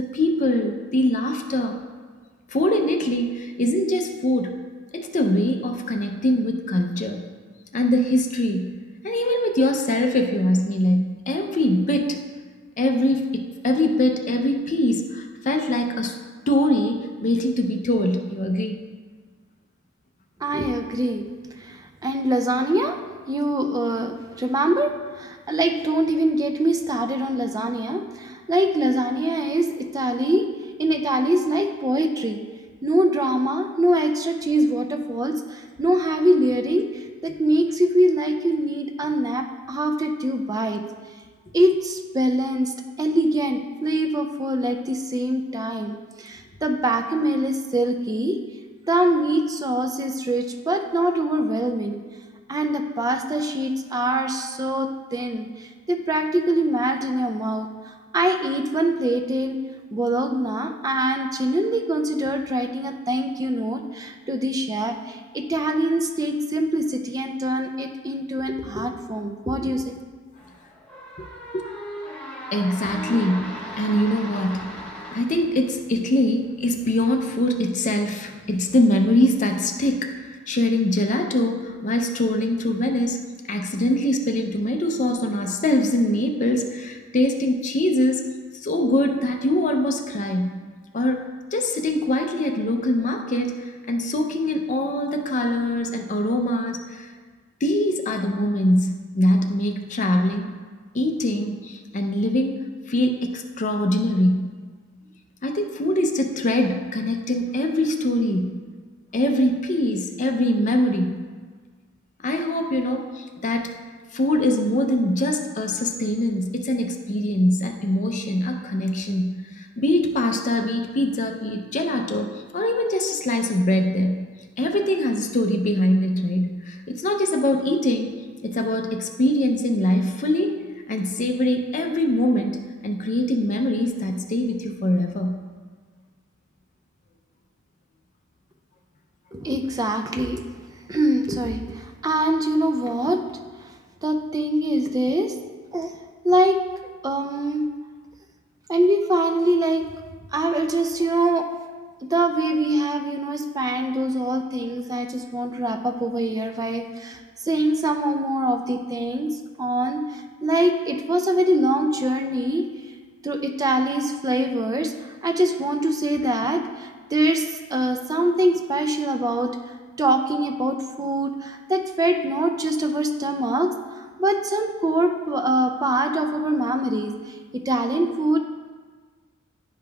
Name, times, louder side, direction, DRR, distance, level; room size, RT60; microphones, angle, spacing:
voice 1, 0.0-1.8 2.5-4.6 4.9-7.2 7.7-8.7 9.0-12.2 12.8-16.1 16.5-18.8 71.5-71.7 72.5-74.8 75.1-83.2 83.5-88.2 88.5-90.5 90.9-97.1 97.6-100.5 100.9-102.6 102.9-104.4 105.4-108.5 109.1-111.2 112.2-113.7 114.1-124.2 124.6-128.1 128.4-130.6 130.9-135.4, left 1 dB, 35° left, 4 dB, 0.5 m, -23 dB
voice 2, 20.4-21.3 21.6-23.0 23.3-30.5 30.8-32.4 32.8-40.8 41.5-48.4 48.9-52.0 52.5-59.6 59.9-69.9 139.3-140.4 140.9-143.7 144.0-145.4 145.7-146.0 146.2-146.6 147.0-147.6 148.7-149.9 150.3-151.5 152.1-159.3 159.6-162.7 163.2-164.9 165.2-167.5 167.7-169.5 170.0-178.4, right 1 dB, 20° right, 6 dB, 0.4 m, -23 dB
sound 1, 70.4-75.7, equal, 5° left, 0.8 m, -37 dB
11.0 x 5.1 x 2.3 m, 1.5 s
head